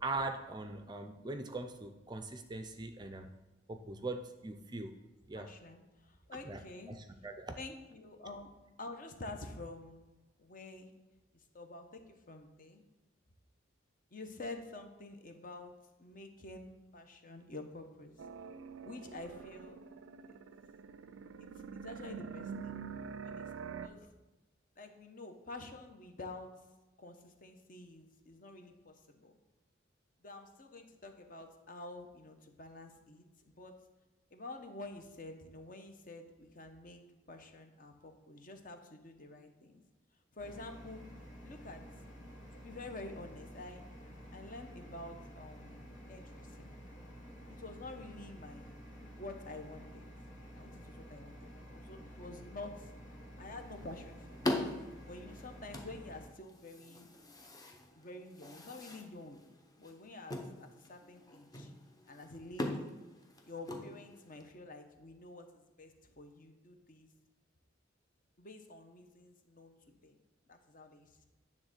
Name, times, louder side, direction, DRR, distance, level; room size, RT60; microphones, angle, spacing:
voice 1, 0.0-3.3 3.7-4.9 5.3-5.5 6.4-6.6 6.9-7.6, right 2 dB, 20° right, 7 dB, 0.4 m, -41 dB
voice 2, 5.3-7.0 7.6-8.5 8.8-10.0 10.4-10.9 11.3-12.8 14.1-15.7 16.0-18.2 18.8-19.8 20.3-20.4 21.4-22.8 23.2-23.5 23.8-24.1 24.8-26.5 27.0-29.3 30.2-33.8 34.3-39.8 40.3-41.0 41.4-41.9 42.5-43.8 44.3-45.8 46.1-46.7 47.6-50.1 50.5-52.9 53.4-54.5 55.1-57.1 57.9-59.4 59.8-61.7 62.1-62.9 63.4-67.1 68.4-70.2 70.5-71.2, left 2 dB, 45° left, 5 dB, 0.9 m, -49 dB
sound 1, 18.2-23.9, right 6 dB, 85° right, 0.4 m, -46 dB
sound 2, 40.4-56.3, equal, 75° left, 2.5 m, -51 dB
sound 3, 53.4-64.5, left 2 dB, 20° left, 0.8 m, -42 dB
9.7 x 3.6 x 6.6 m, 1.1 s
head